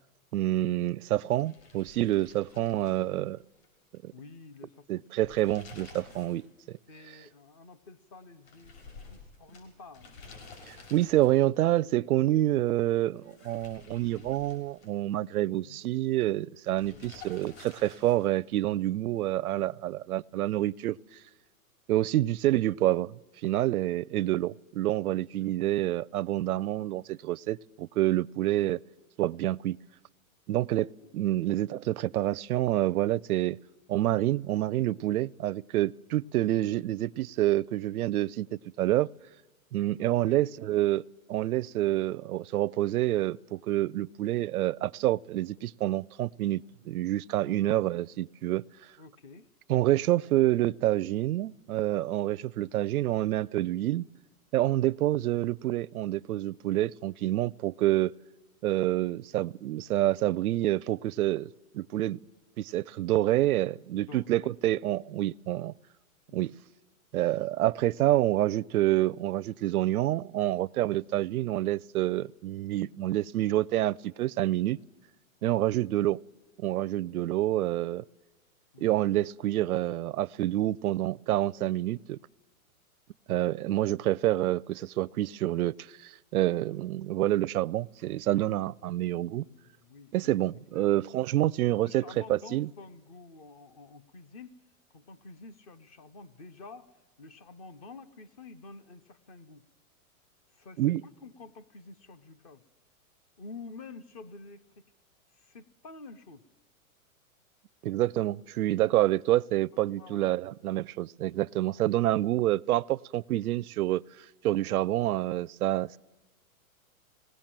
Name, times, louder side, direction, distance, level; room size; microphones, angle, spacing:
voice 1, 0.3-3.4 4.0-4.1 4.9-6.5 10.7-21.0 21.9-23.1 23.4-28.8 29.2-29.8 30.5-33.6 33.9-39.1 39.7-48.6 49.7-54.1 54.5-58.1 58.6-62.2 62.6-65.7 66.3-66.5 67.1-74.8 75.4-76.2 76.6-78.0 78.8-82.2 83.3-85.8 86.0-89.4 90.1-92.0 92.3-92.7 100.8-101.0 107.8-114.0 114.4-116.0, right 14 dB, 85° right, 0.6 m, -27 dB
sound 1, 1.2-3.7 4.0-4.1 5.1-6.5 6.8-6.9 8.5-11.6 13.2-15.2 16.7-18.4, left 4 dB, 50° left, 6.2 m, -51 dB
voice 2, 4.1-4.9 5.3-5.5 5.8-5.9 6.9-8.8 9.1-10.1 12.2-12.5 13.2-13.4 14.1-14.3 15.6-15.8 16.9-17.0 24.9-25.1 31.0-31.5 39.8-39.9 40.2-40.4 47.4-47.7 49.0-49.5 64.0-64.5 66.3-66.4 78.7-78.9 89.2-90.4 90.7-90.9 91.8-94.6 94.9-96.9 97.2-99.7 100.5-102.6 103.4-104.8 105.3-106.4 109.2-109.3 109.7-110.3 111.2-111.5, left 3 dB, 25° left, 0.6 m, -49 dB
20.5 x 18.0 x 7.5 m
hypercardioid pair, 160°, 43 cm